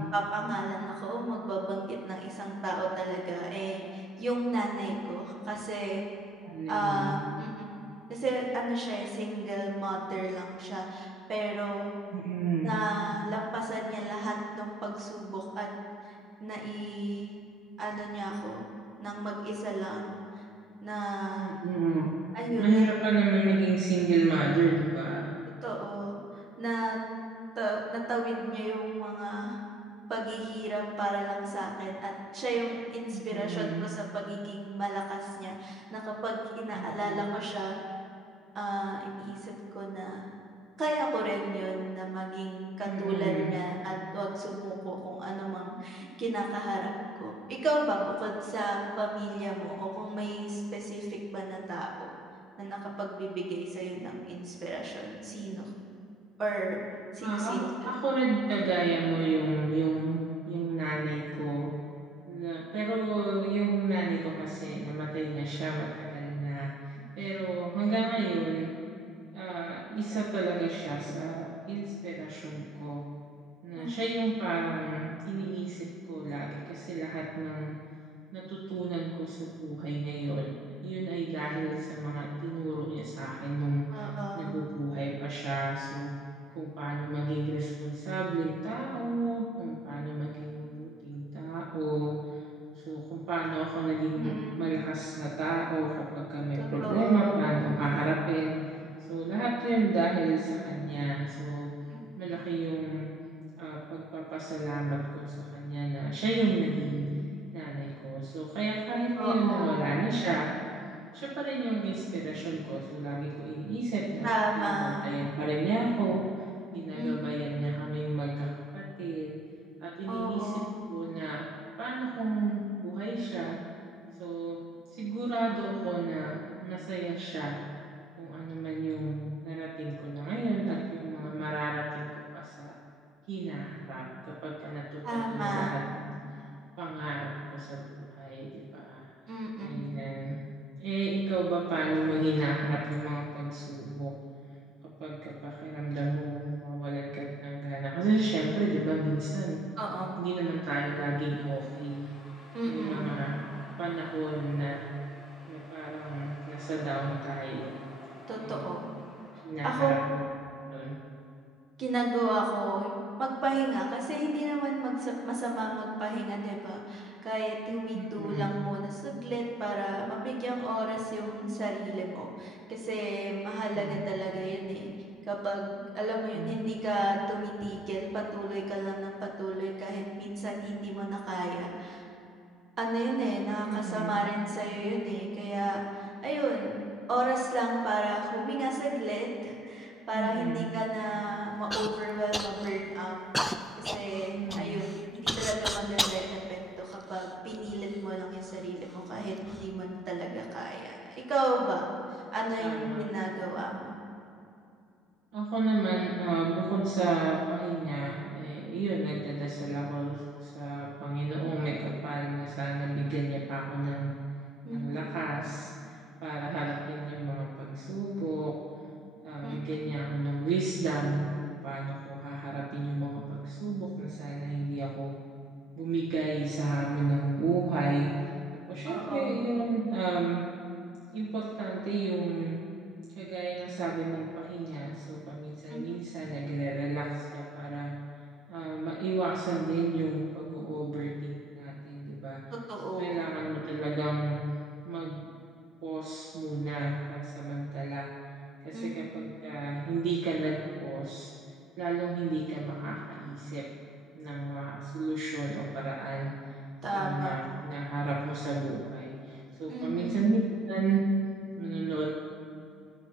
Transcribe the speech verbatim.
Papangalan ako o magbabanggit ng isang tao talaga, eh, yung nanay ko. Kasi, ah mm. Kasi ano siya, eh, single mother lang siya. Pero nalampasan niya lahat nung pagsubok at nai-ano niya ako ng mag-isa lang na ayun na Mahirap ka naman maging single mother, 'di ba? Totoo. Na ta natawid niya yung mga paghihirap para lang sa'kin at siya yung inspirasyon ko Mm. sa pagiging malakas niya, na kapag inaalala ko siya, ah, iniisip ko na kaya ko rin yun na maging katulad Mm. niya at 'wag sumuko kung ano mang kinakaharap ko. Ikaw ba, bukod sa pamilya mo o kung may specific ba na tao na nakapagbibigay sa'yo ng inspirasyon, sino or Ah, ako sino-sino sila? ako rin kagaya mo yung yung yung nanay ko na pero yung nanay ko kasi namatay na siya matagal na. Pero hanggang ngayon, ah, isa talaga siya sa inspirasyon ko na siya yung parang iniisip ko lagi kasi lahat ng natutunan ko sa buhay ngayon, yun ay dahil sa mga tinuro niya sa'kin nung Oo. nabubuhay pa siya. So, kung paano maging responsableng tao, kung paano maging mabuting tao, so kung paano ako naging Mm. malakas na tao kapagka may problema, Totoo. paano haharapin. So, lahat yun dahil sa kanya. So, Mm. malaki yung, ah, pagpapasalamat ko sa kanya na siya yung naging nanay ko. So, kaya kahit ngayon na Oo. wala na siya, siya pa rin yung inspirasyon ko. So, lagi ko iniisip na Tama. binabantayan pa rin niya ako, Mm. ginagabayan niya kaming magkakapatid at iniisip Oo. ko na paano kung buhay siya. So, sigurado ako na masaya siya kung ano man yung narating ko na ngayon at yung mga mararating ko pa sa hinaharap kapagka natupad ko na Tama. lahat ng pangarap ko sa buhay, 'di ba? Mm. Ayan. Eh, ikaw ba, paano mo hinaharap yung mga pagsubok kapagka pakiramdam mo nawawalan ka na ng gana? Kasi siyempre 'di ba minsan Oo. hindi naman tayo laging okey. May Mm. mga panahon na na parang nasa down tayo. Eh, Totoo. Ako hinaharap mo yun? ginagawa ko, magpahinga kasi hindi naman magsa masama magpahinga, 'di ba? Kahit huminto Mm. lang muna saglit para mabigyang oras yung sarili mo. Kasi mahalaga Mm. talaga yun, eh. Kapag alam mo yun, Hmm. hindi ka tumitigil, patuloy ka lang ng patuloy kahit minsan hindi mo na kaya. Ano yun, eh, Mm. nakakasama rin sa'yo yun, eh. Kaya ayun, oras lang para huminga saglit, para hindi Mm. ka na ma-overwhelm, ma-burnout. Kasi Mm. ayun, hindi talaga maganda yung epekto kapag pinilit mo lang yung sarili mo kahit hindi mo na talaga kaya. Ikaw ba, ano yung Tama. ginagawa mo? Ako naman, ah, bukod sa pahinga, eh, iyon nagdadasal ako sa Panginoong Maykapal na sana bigyan niya pa ako ng ng Mm. lakas para harapin yung mga pagsubok. Ah, Mm. bigyan niya ako ng wisdom kung paano ko haharapin yung mga pagsubok na sana hindi ako bumigay sa hamon ng buhay. Tapos siyempre Oo. yun, um, importante yung kagaya ng sabi mong pahinga. So, Mm. paminsan-minsan nagre-relax ka para, ah, maiwasan din yung pag-o-overthink natin, 'di ba? So, Totoo. kailangan mo talagang mag-pause muna pansamantala. Kasi Mm. kapagka hindi ka nag-pause, lalong hindi ka makakaisip ng mga solusyon o paraan sa Tama. mga hinaharap mo sa buhay. So, Mm. paminsan-minsan manonood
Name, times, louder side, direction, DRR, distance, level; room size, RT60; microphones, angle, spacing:
voice 1, 0.1-6.0 6.7-7.7 8.1-11.9 12.6-15.7 16.0-16.1 16.4-17.3 17.8-18.7 19.0-20.5 20.8-21.5 22.3-22.9 25.6-27.0 27.5-29.6 30.1-38.0 38.5-40.3 40.8-46.9 47.2-52.1 52.6-55.6 56.4-56.8 57.1-57.9 73.8-74.1 83.9-84.5 94.1-94.6 96.6-97.5 101.9-102.2 109.2-110.2 114.2-115.2 116.9-117.2 120.1-120.7 125.3-125.6 135.0-135.7 139.3-139.7 149.8-150.2 152.5-153.1 158.3-158.9 159.6-159.9 161.8-162.9 163.2-174.9 175.3-182.1 182.8-186.8 187.1-193.2 193.8-204.0 214.6-215.0 219.4-219.6 228.8-229.4 235.7-235.8 242.5-243.2 248.7-249.0 256.8-257.3 259.7-260.3, right 2 dB, 30° right, -2 dB, 1.2 m, -33 dB
voice 2, 6.4-7.5 12.1-12.7 21.4-22.1 22.6-25.4 33.1-33.9 36.7-37.2 42.8-43.5 57.2-60.2 60.4-61.7 62.3-68.7 69.3-73.1 73.6-77.7 78.3-86.2 86.5-92.4 92.7-98.8 99.1-101.7 102.2-103.1 103.6-107.1 107.5-110.5 111.1-114.3 114.6-119.4 119.8-120.6 120.9-121.5 121.8-123.6 124.2-124.6 124.9-127.6 128.2-132.1 132.3-132.8 133.3-136.4 136.8-139.1 139.6-140.4 140.8-144.1 145.0-149.6 150.2-152.1 152.7-153.4 153.8-154.9 155.5-157.7 158.4-158.8 159.4-160.2 160.7-161.0 167.9-168.5 173.7-174.0 176.3-176.5 183.6-184.2 190.1-190.7 194.3-194.8 202.6-203.0 205.3-214.1 214.7-218.5 219.2-225.2 225.7-228.3 228.7-230.4 231.1-232.6 233.1-238.0 238.5-242.4 243.0-244.4 244.8-245.3 245.8-248.1 248.6-251.3 251.8-253.7 254.1-256.3 256.9-260.4 260.6-261.0 261.5-262.1, right 3 dB, 75° right, -6 dB, 1.3 m, -32 dB
sound 1, 150.4-160.2, left 1 dB, 20° left, 1.3 m, -51 dB
Human voice / Cough, 191.7-191.9 192.3-192.8 193.3-196.2 196.9-197.8 198.5-198.6 199.3-199.7, equal, ahead, 0.3 m, -33 dB
15.0 x 6.9 x 3.1 m, 2.5 s
cardioid pair, 165°, 0 cm